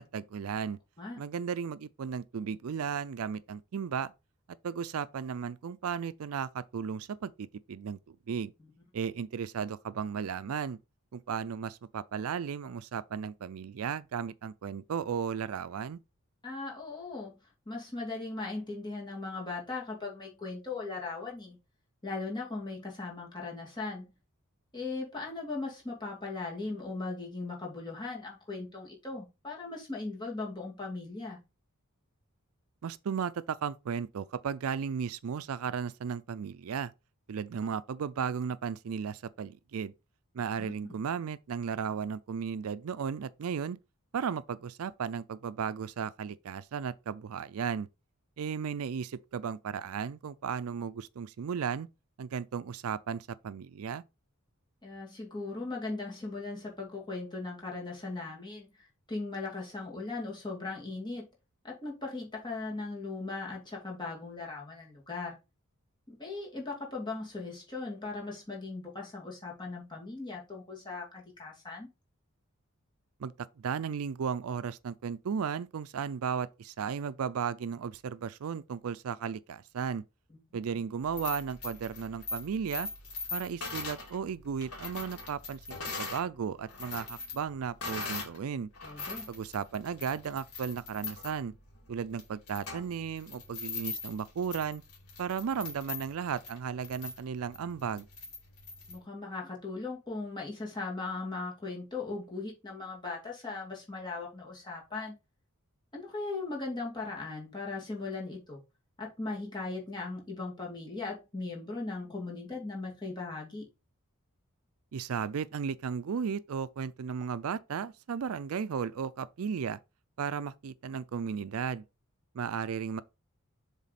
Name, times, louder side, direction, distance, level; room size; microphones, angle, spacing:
voice 1, 0.1-0.8 1.2-4.1 4.6-8.5 8.9-10.8 11.1-16.0 32.8-36.9 37.3-39.9 40.3-43.8 44.1-47.9 48.4-51.9 52.2-54.0 73.2-80.0 80.5-82.9 83.3-88.7 89.3-91.5 91.9-94.8 95.2-98.1 114.9-119.8 120.2-121.8 122.3-123.0, right 7 dB, 75° right, 0.4 m, -35 dB
voice 2, 16.4-17.4 17.7-21.6 22.0-24.1 24.7-31.4 40.6-41.0 54.8-61.3 61.6-65.4 66.1-71.9 80.3-80.4 88.8-89.3 98.9-105.1 105.9-108.6 109.0-113.7, left 3 dB, 20° left, 2.6 m, -38 dB
sound 1, 81.0-86.3 86.6-88.4 88.7-99.0, left 4 dB, 85° left, 2.5 m, -41 dB
7.3 x 3.7 x 4.2 m
head